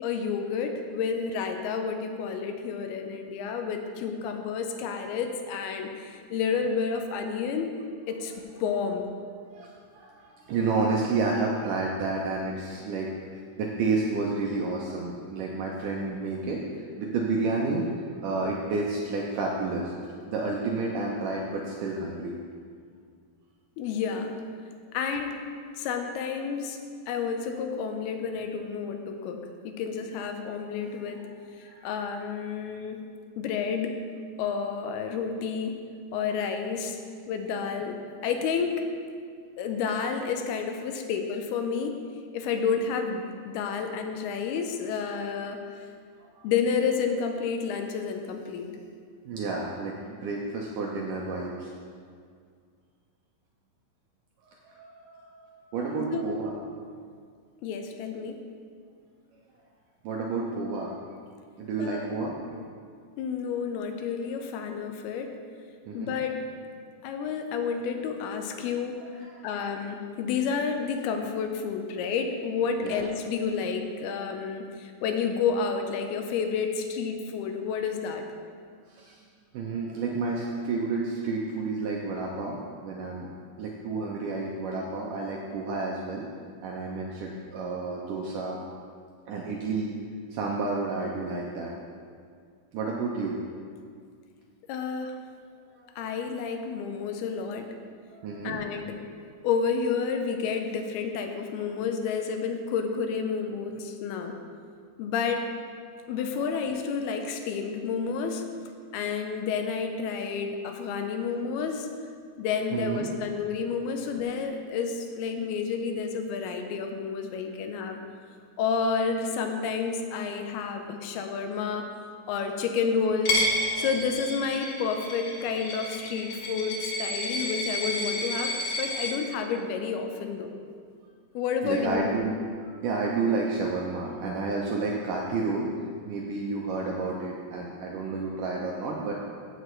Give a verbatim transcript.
A yogurt with raita, what you call it here in India, with cucumbers, carrots, and little bit of onion. It's bomb. You know, honestly, I have tried that and it's like the taste was really awesome. Like my friend make it with the biryani, uh, it tastes like fabulous. The ultimate I'm tried but still hungry. Yeah. And sometimes I also cook omelette when I don't know what to cook. You can just have omelette with um, bread or roti or rice with dal. I think dal is kind of a staple for me. If I don't have dal and rice, uh, dinner is incomplete, lunch is incomplete. Yeah, like breakfast for dinner vibes. What about poha? So, yes, tell me. What about poha? Do you like poha? No, not really a fan of it. Mm-hmm. But I was I wanted to ask you, um, these are the comfort food, right? What Yeah. else do you like um, when you go out, like your favorite street food? What is that? Mm-hmm. Like my s- favorite street food is like vada pav. When I'm like too hungry, I eat vada pav. I like poha as well, and I mentioned uh, dosa and idli, sambar. What I do like that. What about you? Uh, I like momos a lot, Mm-hmm. and over here we get different type of momos. There's even kurkure momos now. But before I used to like steamed momos, and then I tried Afghani momos. Then there was Mm-hmm. tandoori momos. So there is like majorly there's a variety of momos where you can have. Or sometimes I have shawarma or chicken rolls. So this is my perfect kind of street food style which I would want to have, but I don't have it very often though. What about Like I do, you? yeah, I do like shawarma, and I also like kathi roll. Maybe you heard about it, and I don't know you tried or not, but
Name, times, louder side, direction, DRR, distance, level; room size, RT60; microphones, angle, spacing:
voice 1, 0.0-7.7 8.1-8.3 8.6-9.1 23.8-24.3 24.9-25.4 25.8-26.8 27.1-31.3 31.8-33.0 33.4-34.0 34.4-35.8 36.1-37.0 37.3-38.8 39.6-42.0 42.3-45.6 46.4-48.7 56.1-56.2 57.6-58.4 61.8-62.1 63.2-65.3 65.9-66.4 67.0-78.3 94.7-95.2 96.0-97.7 98.4-99.0 99.4-104.4 105.0-105.4 106.1-108.4 108.9-111.9 112.4-118.0 118.6-121.9 122.3-123.5 123.8-130.5 131.3-132.1, left 6 dB, 80° left, 5 dB, 2.6 m, -30 dB
voice 2, 9.5-20.0 20.3-22.3 31.6-31.9 46.4-46.5 49.3-51.7 54.5-56.5 60.0-60.9 61.6-62.3 65.9-66.2 69.0-69.5 72.8-73.1 78.9-79.2 79.5-83.3 83.6-86.3 86.6-88.6 89.3-89.9 90.3-91.8 92.7-93.4 95.8-95.9 98.1-98.7 106.4-106.5 112.7-113.1 131.6-132.3 132.8-135.7 136.1-139.1, right 3 dB, 80° right, -2 dB, 1.9 m, -30 dB
Coin (dropping), 123.2-129.1, left 1 dB, 60° left, 2.1 m, -30 dB
14.5 x 6.8 x 3.1 m, 2.1 s
omnidirectional pair, 4.5 m